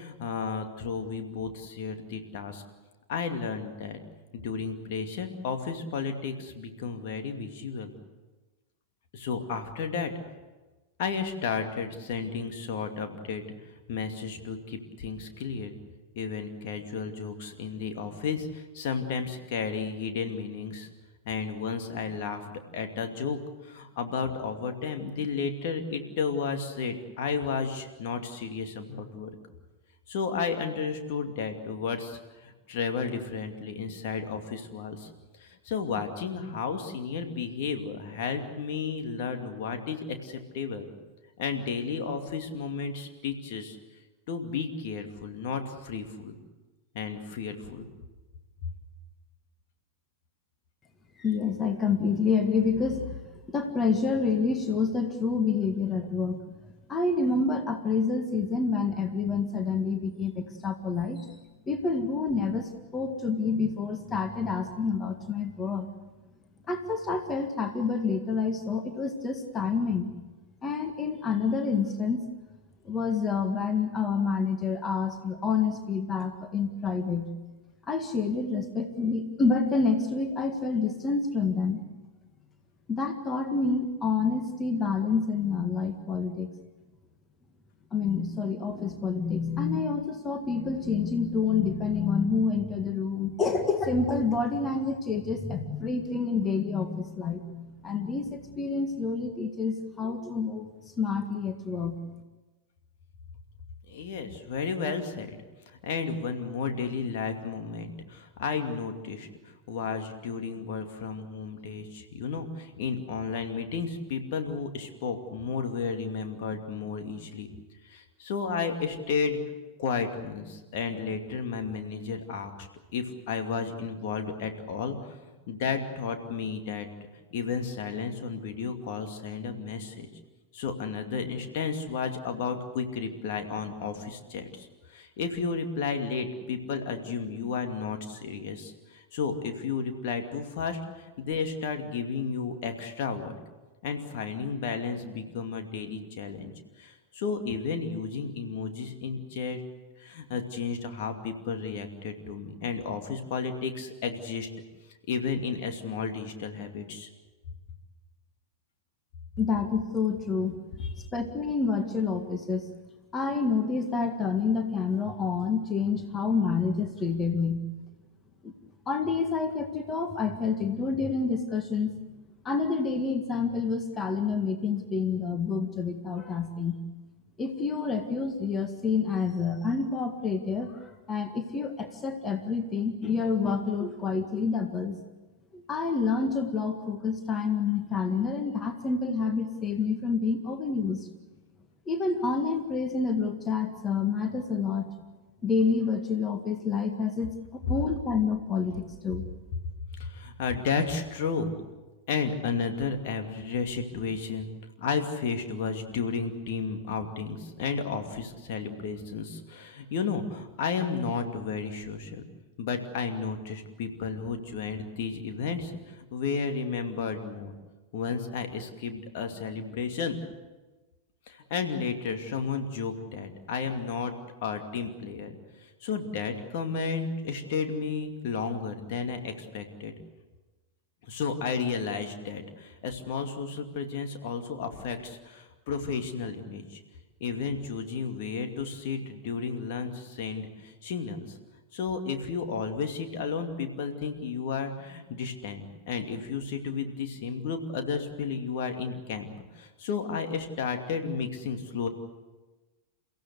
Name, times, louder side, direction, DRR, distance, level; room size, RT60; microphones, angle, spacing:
voice 1, 0.0-2.6 3.1-4.0 4.3-7.9 9.1-10.1 11.0-13.4 13.9-15.8 16.1-20.9 21.2-23.4 23.6-29.3 30.1-35.1 35.4-40.9 41.4-43.8 44.3-46.4 46.9-47.9 48.6-48.7 103.9-105.4 105.7-109.3 109.7-117.5 117.8-119.4 119.8-126.9 127.3-130.1 130.5-143.4 143.8-146.5 146.8-149.6 150.0-154.5 155.1-157.1 199.9-201.6 202.1-204.5 204.8-212.3 212.6-217.5 217.9-220.2 221.3-224.1 224.4-225.3 225.6-229.9 231.0-236.8 237.2-241.4 241.7-249.3 249.5-251.9, left 5 dB, 50° left, 5 dB, 2.6 m, -33 dB
voice 2, 51.2-56.4 56.9-61.3 61.7-65.9 66.7-70.1 70.6-72.2 72.8-77.3 77.9-81.8 82.9-86.5 87.9-100.7 101.0-102.0 159.4-162.7 163.1-167.6 168.4-168.5 168.9-172.0 172.4-176.8 177.4-185.0 185.5-191.1 191.9-194.9 195.4-199.2, left 5 dB, 20° left, 6 dB, 1.9 m, -28 dB
30.0 x 16.0 x 8.1 m, 1.2 s
figure-of-eight pair, 90°, 0 cm